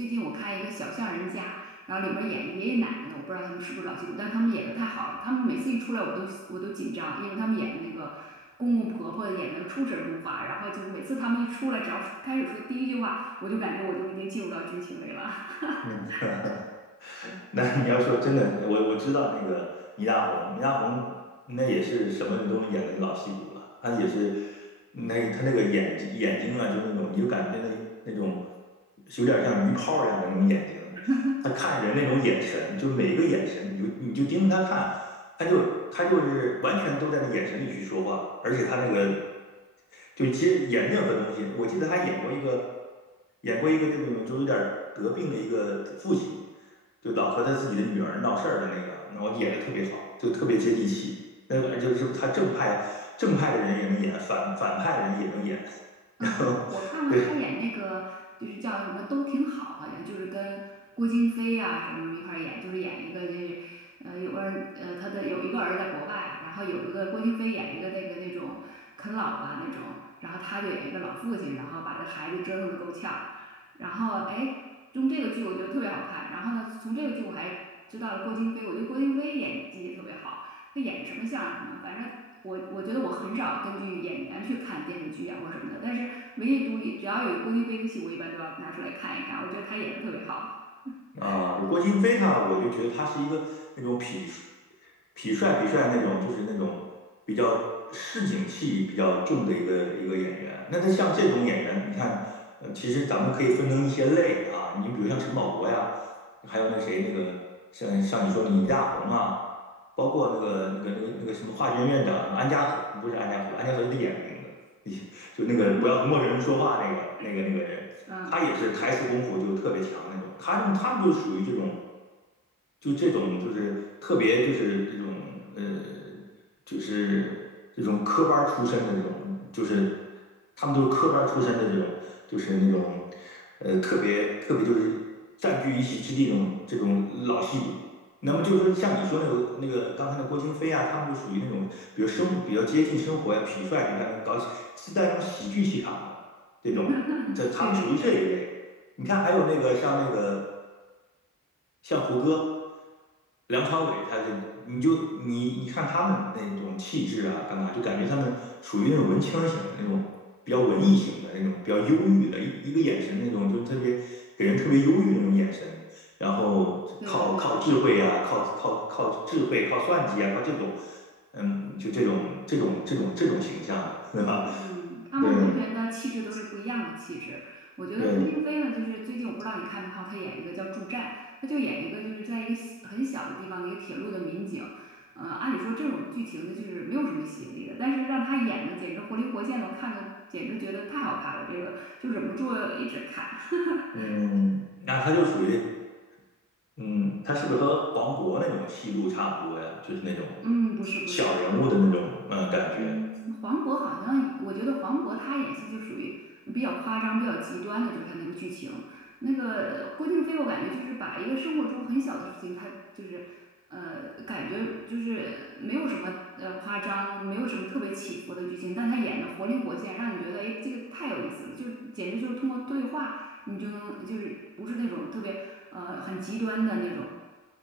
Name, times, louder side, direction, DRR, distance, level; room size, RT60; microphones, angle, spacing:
voice 1, 0.0-15.8 16.1-16.3 30.9-31.4 56.2-74.5 74.9-77.6 77.9-82.1 82.4-90.6 90.8-90.9 91.2-91.4 115.6-115.9 117.2-117.3 118.1-118.8 132.4-132.7 138.2-138.4 146.7-148.1 167.0-167.7 174.2-194.2 200.4-201.5 202.8-213.4 213.7-227.0, right 2 dB, 20° right, -2 dB, 0.3 m, -32 dB
voice 2, 15.8-16.6 17.0-19.7 20.0-21.1 21.5-24.6 24.9-27.8 28.1-28.4 29.1-30.9 31.6-34.9 35.4-39.2 39.9-42.6 43.4-44.7 45.0-46.4 47.0-51.2 51.5-55.7 56.2-57.3 91.1-93.4 93.8-94.4 95.2-96.8 97.3-97.6 97.9-102.2 102.6-105.9 106.4-107.3 107.7-109.3 110.0-114.5 114.9-117.9 118.3-121.8 122.8-126.2 126.7-127.4 127.8-129.9 130.6-135.0 135.4-137.8 138.2-146.2 146.6-146.9 147.3-148.5 149.0-150.4 151.8-152.4 153.5-158.3 158.6-160.0 160.5-165.8 166.2-166.8 167.1-170.7 171.3-174.6 175.2-175.5 178.0-178.3 193.9-195.6 196.8-200.4 201.1-203.0, left 1 dB, 45° left, -1 dB, 0.5 m, -26 dB
3.5 x 2.3 x 3.8 m, 1.3 s
head